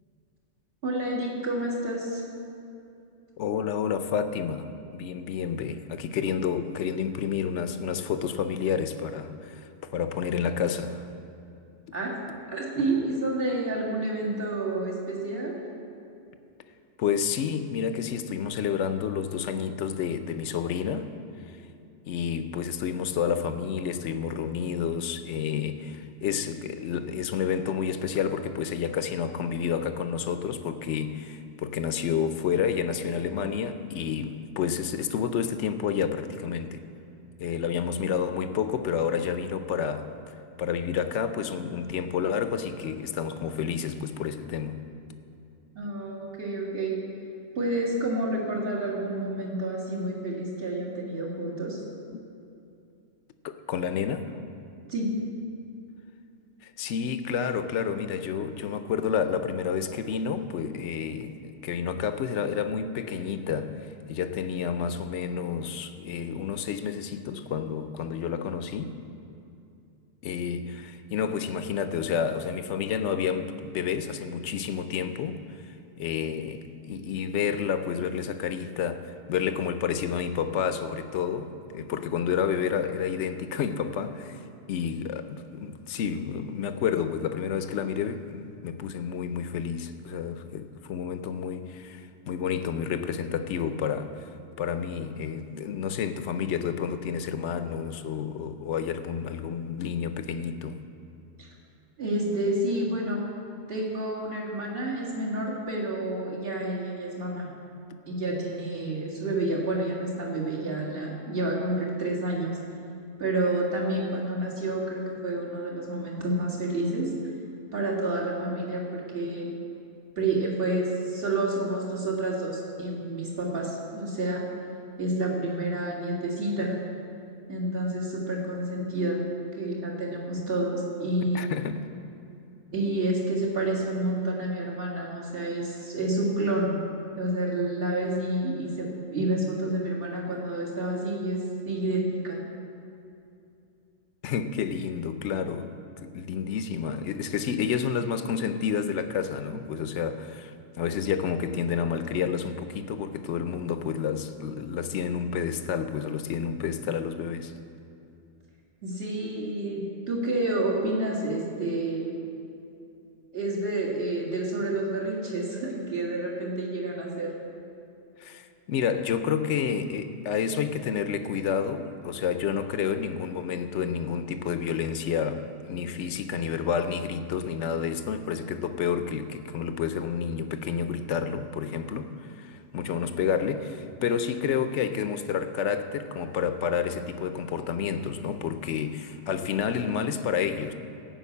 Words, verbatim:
Hola Eric, ¿cómo estás? Hola, hola Fátima, bien, bien, ve. Aquí queriendo, queriendo imprimir unas, unas fotos familiares para, para poner en la casa. Ah, ah, sí, ¿son de algún evento especial? Pues sí, mira que sí, estuvimos celebrando los dos añitos de, de mi sobrina y pues estuvimos toda la familia, estuvimos reunidos. eh, es, es un evento muy especial porque pues ella casi no ha convivido acá con nosotros porque, porque nació fuera, ella nació en Alemania y pues es- estuvo todo este tiempo allá prácticamente. Eh, la habíamos mirado muy poco, pero ahora ya vino para, para vivir acá pues un, un tiempo largo, así que estamos como felices pues por ese tema. Ah, ok, ok. ¿Puedes como recordar algún momento así muy feliz que hayan tenido juntos? C- ¿Con la nena? Sí. Sí, claro, claro. Mira, yo, yo me acuerdo la, la primera vez que vino, pues, eh, que vino acá, pues era, era muy pequeñita. Ella tenía más o menos eh, unos seis mesecitos cuando, cuando yo la conocí. Eh, y no, pues imagínate, o sea, o sea, en mi familia no había bebés hace muchísimo tiempo. eh, y, y verla, pues verle esa carita, verle como el parecido a mi papá, sobre todo, eh, porque cuando era bebé era, era idéntica a mi papá. Y ah, sí, me acuerdo, pues la primera vez que la miré me puse muy, muy feliz. O sea, fue un momento muy, muy bonito, muy representativo para, para mí. Eh, no sé, en tu familia tú de pronto tienes hermanos o, o hay algún, algún niño pequeñito. Este, sí, bueno, tengo una hermana, es menor, pero ya ella ya es mamá y ya tiene su bebé, ya, bueno, ya no es tan bebé, ya la lleva a cumplir tres años, pero también cuando nació creo que fue uno de los momentos más felices para toda la familia porque pri- eh, fue solo somos nosotras dos y mis papás, o sea, es la primera nietecita, entonces súper consentida que la tenemos todos y... Y es que se parece un montón a mi hermana, o sea, es, es su clon. O sea, la ves y, y, se, y ves fotos de mi hermana cuando estaba así y es idéntica. Qué lindo, claro, lindísima. Es que sí, ellas son las más consentidas de la casa, ¿no? Pues o sea, a veces ya como que tienden a malcriarlas un poquito porque todo el mundo pues las, las tiene en un pedestal, pues los tiene en un pedestal a los bebés. Sí, ¿tú qué opinas, este, es de, eh, del sobre los berrinches que de repente llegan a ser? Mira, yo creo que eh, a eso hay que tenerle cuidado. O sea, yo no creo en ningún momento en ningún tipo de violencia, ni física, ni verbal, ni gritos, ni nada de esto. Me parece que es lo peor que, que, que uno le puede hacer a un niño pequeño gritarlo, por ejemplo, mucho menos pegarle. Pero sí creo que hay que demostrar carácter como para parar ese tipo de comportamientos, ¿no? Porque al final el mal es para ellos.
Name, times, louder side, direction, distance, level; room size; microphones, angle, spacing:
voice 1, 0.8-2.2 11.9-12.1 12.5-15.5 45.8-47.0 47.6-51.8 54.9-55.1 101.4-101.5 102.0-103.2 103.7-107.5 108.1-112.6 113.2-117.1 117.7-119.5 120.2-124.4 125.0-126.7 127.5-129.2 129.5-131.5 132.7-136.7 137.2-142.4 158.8-162.1 163.3-167.3, right 1 dB, 55° right, 2.2 m, -29 dB
voice 2, 3.4-11.1 17.0-21.1 21.4-21.6 22.1-36.8 37.4-44.9 52.1-52.2 53.4-54.4 56.6-69.0 70.2-94.3 94.6-100.8 131.3-131.9 144.2-157.5 168.2-190.7, left 7 dB, 80° left, 0.9 m, -30 dB
15.0 x 6.0 x 8.4 m
omnidirectional pair, 1.2 m